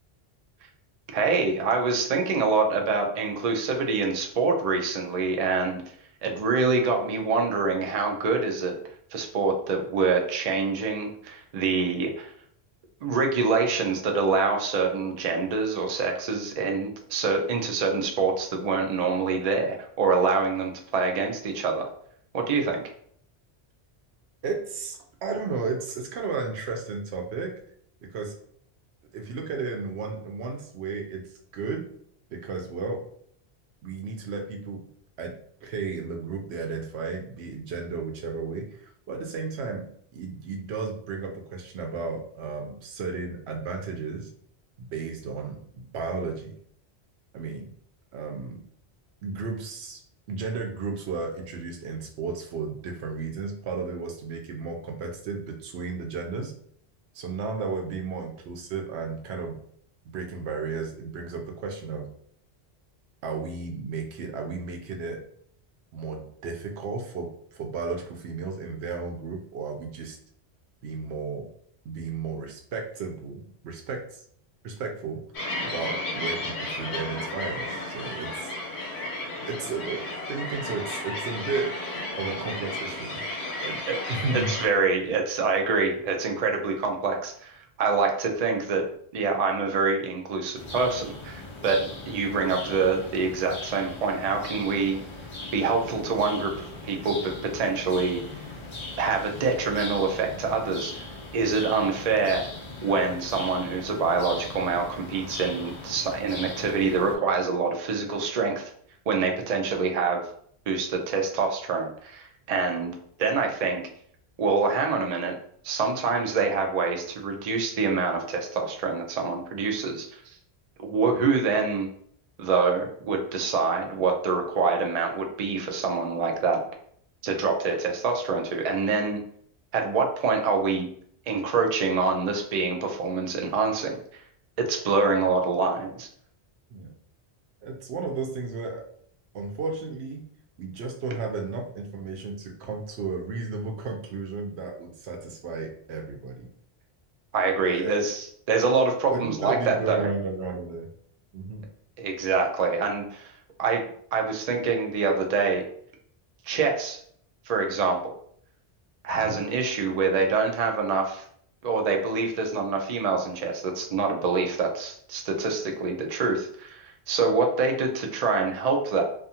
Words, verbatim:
Hey, I was thinking a lot about inclusivity in sport recently, and it really got me wondering how good is it for sport that we're changing the regulations that allow certain genders or sexes in, so, into certain sports that weren't normally there, or allowing them to play against each other. What do you think? It's I don't know. It's it's kind of an interesting topic because if you look at it in one in one way, it's good because well, we need to let people uh, play in the group they identify, be it gender, whichever way. But at the same time, it, it does bring up the question about um, certain advantages based on biology. I mean, um, groups gender groups were introduced in sports for different reasons. Part of it was to make it more competitive between the genders. So now that we're being more inclusive and kind of breaking barriers, it brings up the question of are we making are we making it more difficult for for biological females in their own group, or are we just being more being more respectable respect respectful about where people feel they identify as? So it's it's a I think so it's it's a bit of a complex issue. It- It's very, it's, I agree, it's incredibly complex. I like to think that, yeah, I'm a very inclusive person, but you bring up the, the exact same point. How can we be helpful to one group of people, but potentially have a detrimental effect to others? Is it unfair when someone who's a biological male competes in, in an activity that requires a lot of physical strength when they potentially have boosted testosterone? And then I think, well, hang on a minute. Sometimes they have ways to reduce the amount of testosterone that someone produces. Who then, though, would decide what the required amount would be for someone like that to drop their testosterone to? And then at what point are we encroaching on this being performance enhancing? It's blurring a lot of lines. Yeah. It's one of those things where, unfortunately, we just don't have enough information to come to a reasonable conclusion that would satisfy everybody. I agree. Yeah. There's there's a lot of We'll problems still like be that going though. around and around there. Hmm. Exactly. And I I was thinking the other day, chess, for example, has an issue where they don't have enough, or they believe there's not enough females in chess. That's not a belief, that's statistically the truth. So what they did to try and help that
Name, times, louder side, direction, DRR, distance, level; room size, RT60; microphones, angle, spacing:
voice 1, 1.1-5.8 6.2-8.8 9.1-12.3 13.0-21.9 22.3-22.8 83.9-84.0 84.3-88.9 89.1-95.0 95.5-98.2 99.0-101.1 101.3-102.5 102.8-108.7 109.1-110.2 110.7-112.9 113.2-113.8 114.4-115.3 115.6-120.1 120.8-121.9 122.4-126.6 127.2-129.2 129.7-130.9 131.3-134.0 134.6-136.1 147.3-150.1 152.0-153.3 153.6-153.8 154.1-155.6 156.5-157.0 157.5-158.1 159.0-161.2 161.6-169.0, right 4 dB, 55° right, 2 dB, 0.4 m, -25 dB
voice 2, 24.4-27.5 28.1-28.3 29.1-31.9 32.3-33.0 33.8-34.9 35.2-39.9 40.1-44.3 44.8-46.5 47.3-47.7 48.1-48.6 49.2-50.0 50.3-56.5 57.1-59.6 60.0-62.1 63.2-65.2 65.9-70.2 70.8-71.5 71.8-74.2 74.6-75.2 75.6-78.5 79.5-80.0 80.3-81.7 82.2-83.2 83.6-83.8 84.1-84.5 136.7-136.9 137.6-138.8 139.3-140.2 140.6-146.5 147.6-148.0 149.1-150.9 151.3-151.7 159.1-159.4, right 4 dB, 80° right, 3 dB, 0.8 m, -33 dB
sound 1, 75.3-84.7, left 1 dB, 85° left, 1.1 m, -33 dB
sound 2, 90.5-107.2, left 2 dB, 45° left, 0.3 m, -39 dB
2.4 x 2.4 x 2.7 m, 0.63 s
omnidirectional pair, 1.1 m